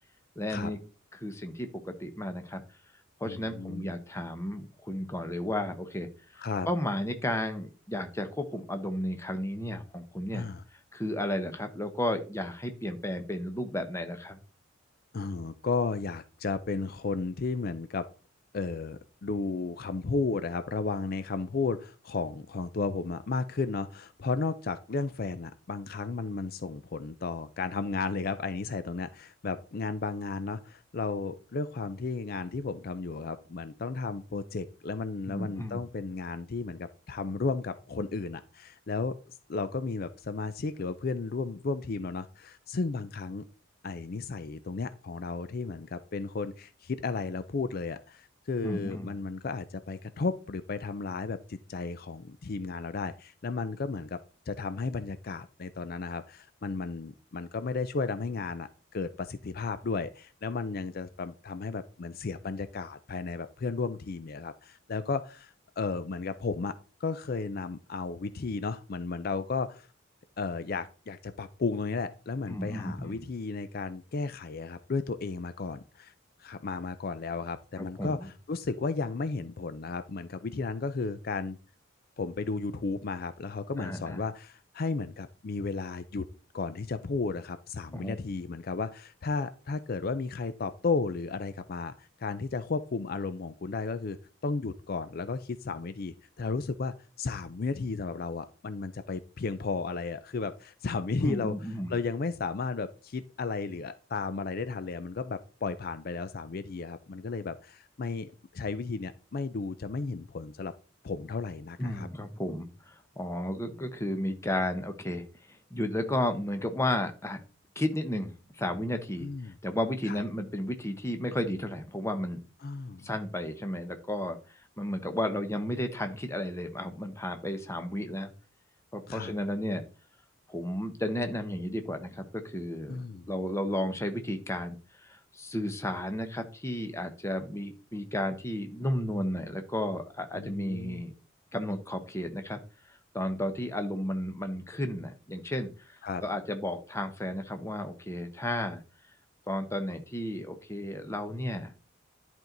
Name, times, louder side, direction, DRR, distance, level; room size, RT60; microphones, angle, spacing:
voice 1, 0.4-0.8 1.1-2.6 3.2-6.1 6.3-10.4 10.9-14.4 35.3-35.8 48.6-49.1 72.5-73.2 77.8-78.3 83.8-84.2 87.9-88.1 101.2-101.9 111.8-117.4 117.8-119.3 119.6-122.4 123.0-124.4 124.8-128.3 128.9-129.8 130.5-141.1 141.5-142.6 143.1-148.8 149.5-151.8, left 1 dB, 15° left, 7 dB, 0.9 m, -33 dB
voice 2, 3.2-3.9 6.4-6.7 10.3-10.6 15.1-18.0 18.5-39.1 39.5-43.4 43.8-54.2 54.5-66.7 67.0-69.9 70.4-76.1 76.4-81.6 82.2-86.3 86.5-94.2 94.4-101.5 101.9-110.7 111.0-112.1 119.2-119.6 120.1-120.2 122.6-123.1 129.1-129.3 132.9-133.3 140.4-141.0 146.0-146.2, left 4 dB, 50° left, 12 dB, 0.5 m, -34 dB
10.5 x 4.5 x 3.9 m, 0.36 s
head